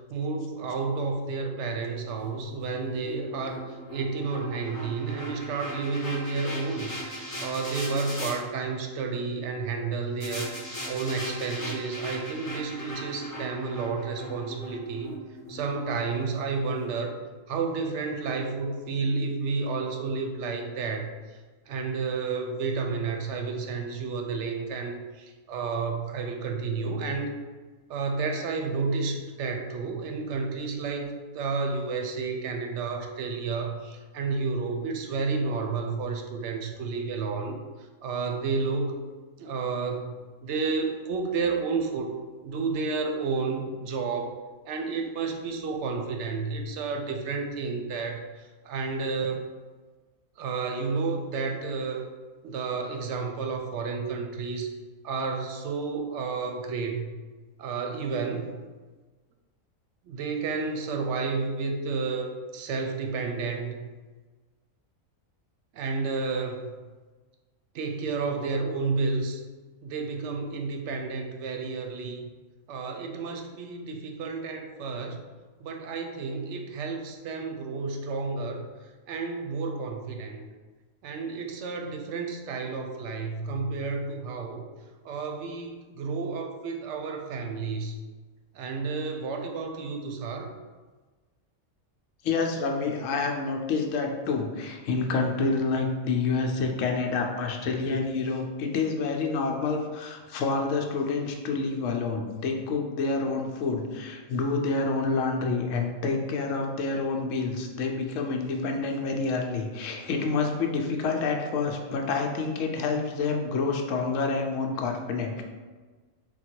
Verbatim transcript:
move out of their parents' house when they are eighteen or nineteen and start living on their own. Uh, they work part time, study, and handle their own expenses. I think this teaches them a lot responsibility. Sometimes I wonder how different life would feel if we also lived like that. And uh, wait a minute, I will send you the link and uh, I will continue. And uh, that's I've noticed that too in countries like the U S A, Canada, Australia, and Europe. It's very normal for students to live alone. Uh, they look, uh, they cook their own food, do their own job, and it must be so confident. It's a different thing that, and uh, uh, you know that uh, the example of foreign countries are so uh, great. Uh, even they can survive with uh, self-dependent and uh, take care of their own bills. They become independent very early. Uh, it must be difficult at first, but I think it helps them grow stronger and more confident. And it's a different style of life compared to how uh, we grow up with our families. And uh, what about you, Tushar? Yes, Ravi, I have noticed that too. In countries like the U S A, Canada, Australia, and Europe, it is very normal for the students to live alone. They cook their own food, do their own laundry, and take care of their own bills. They become independent very early. It must be difficult at first, but I think it helps them grow stronger and more confident.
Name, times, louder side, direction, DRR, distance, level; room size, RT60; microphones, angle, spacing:
voice 1, 0.1-10.5 10.8-15.1 15.5-17.1 17.5-21.4 21.7-27.3 27.9-37.6 38.0-38.9 39.4-42.1 42.4-44.4 44.6-49.4 50.4-52.1 52.4-54.7 55.0-57.1 57.6-58.6 60.0-63.9 65.7-66.7 67.7-69.4 69.8-72.2 72.7-75.2 75.6-78.7 79.1-80.4 81.0-84.6 85.0-88.0 88.5-90.5, right 4 dB, 65° right, 3 dB, 0.8 m, -31 dB
sound 1, 2.2-8.3 10.2-16.4, equal, 20° left, 0.7 m, -39 dB
voice 2, 92.2-115.4, left 4 dB, 75° left, 2 dB, 0.9 m, -28 dB
3.7 x 2.3 x 4.4 m, 1.3 s
omnidirectional pair, 1.4 m